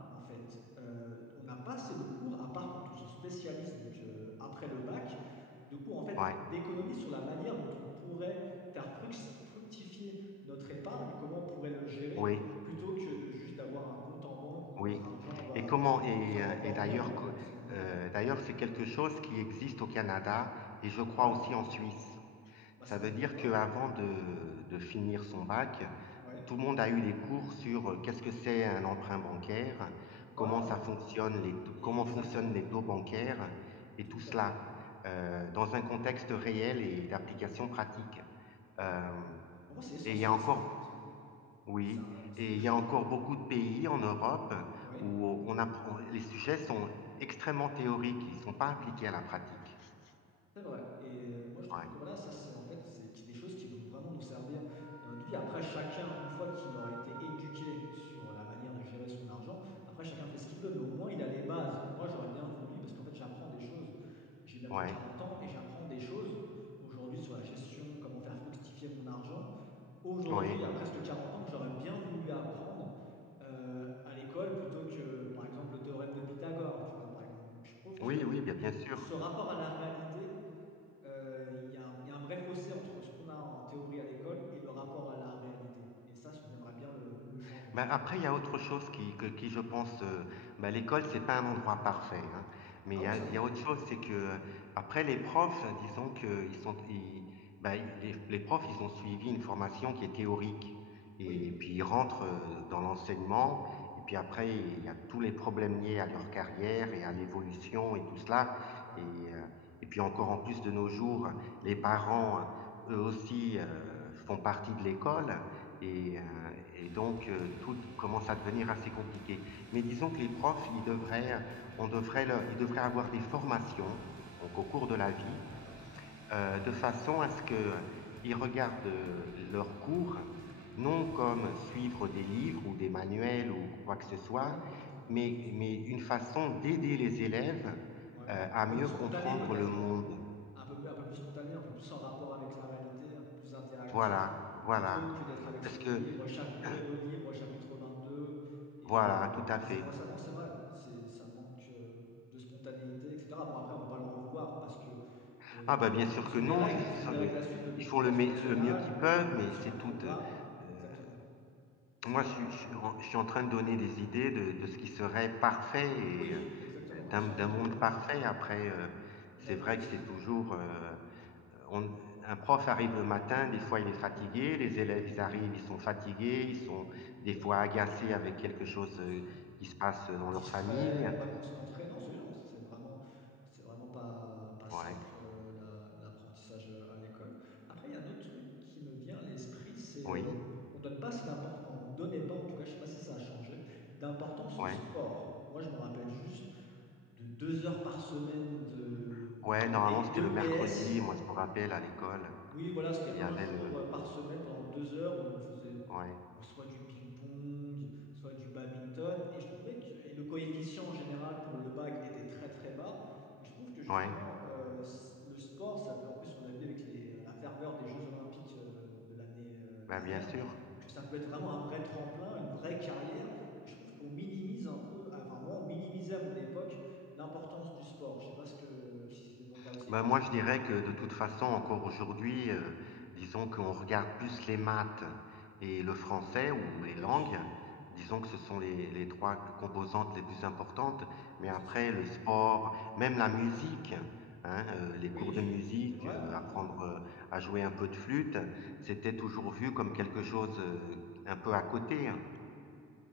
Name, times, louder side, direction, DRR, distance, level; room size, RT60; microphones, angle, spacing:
voice 1, 0.1-6.2 6.5-12.2 12.6-15.9 16.2-17.9 21.2-21.4 22.8-23.5 26.2-26.4 30.3-30.7 31.8-32.6 34.0-34.5 38.8-38.9 39.7-40.6 41.9-43.0 44.8-45.0 50.5-69.7 70.0-73.1 73.4-78.4 79.0-80.3 81.0-87.8 92.9-93.4 101.2-101.4 108.9-109.1 115.9-116.0 125.5-125.8 131.1-131.3 134.3-135.3 138.1-138.4 138.7-139.7 140.5-144.2 144.7-152.0 152.3-158.9 159.5-160.4 160.7-161.2 162.1-162.6 166.2-167.7 169.4-169.9 177.3-177.6 179.1-179.4 180.2-190.5 190.7-196.8 197.2-200.9 202.5-205.8 206.3-220.5 220.8-229.9 237.0-237.2 241.5-241.8 245.1-245.5 245.9-246.7, left 1 dB, 90° left, 0 dB, 1.5 m, -44 dB
voice 2, 15.3-17.3 17.7-22.0 22.5-26.2 26.5-30.6 30.9-33.5 34.0-34.6 34.8-38.2 38.8-39.4 40.0-40.6 41.7-46.9 47.2-49.9 51.7-51.9 64.7-65.0 70.3-70.6 78.0-79.1 87.5-100.7 101.2-103.8 104.1-109.5 109.9-112.5 112.9-124.0 124.4-125.4 125.8-130.3 130.8-134.5 135.1-137.8 138.3-140.2 143.9-145.0 145.6-146.0 146.6-146.8 148.8-149.9 155.4-156.7 157.1-157.3 157.8-158.7 159.0-160.1 160.6-161.0 162.0-166.4 166.9-181.1 184.7-185.0 190.0-190.4 194.6-194.8 199.4-202.3 203.1-203.8 205.9-206.2 213.9-214.1 219.9-220.5 229.5-244.1 244.4-251.0 251.2-252.2, left 9 dB, 70° left, 11 dB, 0.9 m, -36 dB
Wind instrument woodwind instrument, 54.7-58.8, equal, 85° right, 3.9 m, -51 dB
sound 1, 116.8-132.6, right 2 dB, 45° right, 2.9 m, -53 dB
13.0 x 9.6 x 8.2 m, 2.4 s
figure-of-eight pair, 45°, 41 cm